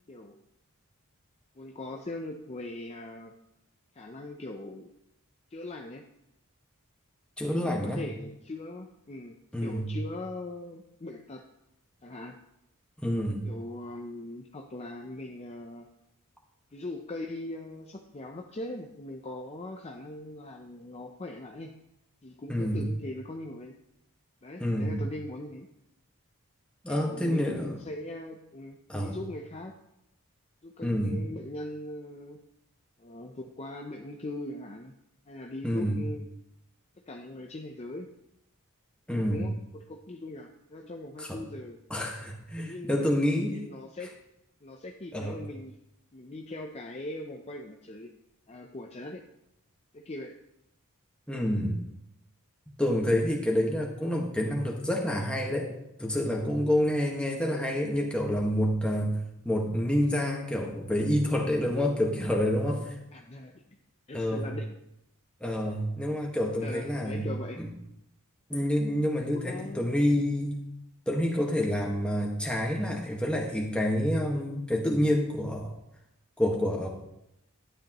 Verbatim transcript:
kiểu vốn có siêu lực về à, khả năng kiểu chữa lành ấy, Chữa mình lành có á? thể chữa ừ, Ừ. kiểu chữa bệnh tật chẳng hạn, Ừ. kiểu um, hoặc là mình ờ, ví dụ cây uh, sắp héo sắp chết này, thì mình có khả năng làm nó khỏe lại ấy. Thì cũng tương tự như Ừ. thế với con người đấy, Ừ. đấy là tôi định muốn như thế. Ờ, thế Mình nếu sẽ ừ, sẽ ờ, giúp người khác, giúp các ừ. bệnh nhân ờ, ờ, vượt qua bệnh ung thư chẳng hạn, hay là đi Ừ. giúp tất cả mọi người trên thế giới, Ừ. đúng không, có, có khi không nhỉ? Nó trong vòng hai mươi bốn Không. giờ tôi Nếu nghĩ tôi nghĩ nó sẽ nó sẽ kỳ ờ, nếu mà mình mình đi theo cái vòng quay của mặt trời, à, của trái đất ấy, cái kiểu vậy. ừ. Tường thấy thì cái đấy là cũng là một cái năng lực rất là hay đấy. Thực sự là cũng cô nghe nghe rất là hay ấy. Như kiểu là một à, một ninja kiểu về y thuật đấy đúng không? Kiểu kiểu đấy đúng không? Ờ, Là định ờ, nhưng mà kiểu Tường thấy ờ, là đấy kiểu vậy. nhưng nhưng mà như thế thì Tuấn Huy Tuấn Huy có thể làm à, trái lại với lại cái um, cái tự nhiên của của của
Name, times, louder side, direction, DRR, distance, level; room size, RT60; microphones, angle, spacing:
voice 1, 0.1-0.4 1.6-3.4 3.9-4.9 5.5-6.1 7.5-11.4 12.0-12.4 13.4-15.9 16.7-21.7 22.2-23.7 24.4-25.7 26.9-29.8 30.6-32.4 33.0-35.0 35.3-36.3 37.0-38.1 39.1-39.5 39.9-41.8 42.6-43.1 43.5-44.1 44.6-45.8 46.1-48.1 48.5-49.2 49.9-50.3 57.4-57.7 63.1-63.6 64.1-64.7 66.6-67.6 69.3-70.2, left 1 dB, 30° left, 2 dB, 0.6 m, -40 dB
voice 2, 7.4-8.0 9.5-9.9 13.0-13.5 22.5-22.8 24.6-25.0 26.8-27.7 28.9-29.2 30.8-31.2 35.6-36.0 39.1-39.5 41.2-41.4 41.9-43.6 45.1-45.4 51.3-51.8 52.8-55.7 56.0-62.9 64.1-64.5 65.4-67.3 67.6-67.7 68.5-70.6 71.1-75.7 76.4-76.9, equal, 5° left, 0 dB, 1.5 m, -28 dB
12.0 x 10.0 x 3.0 m, 0.84 s
head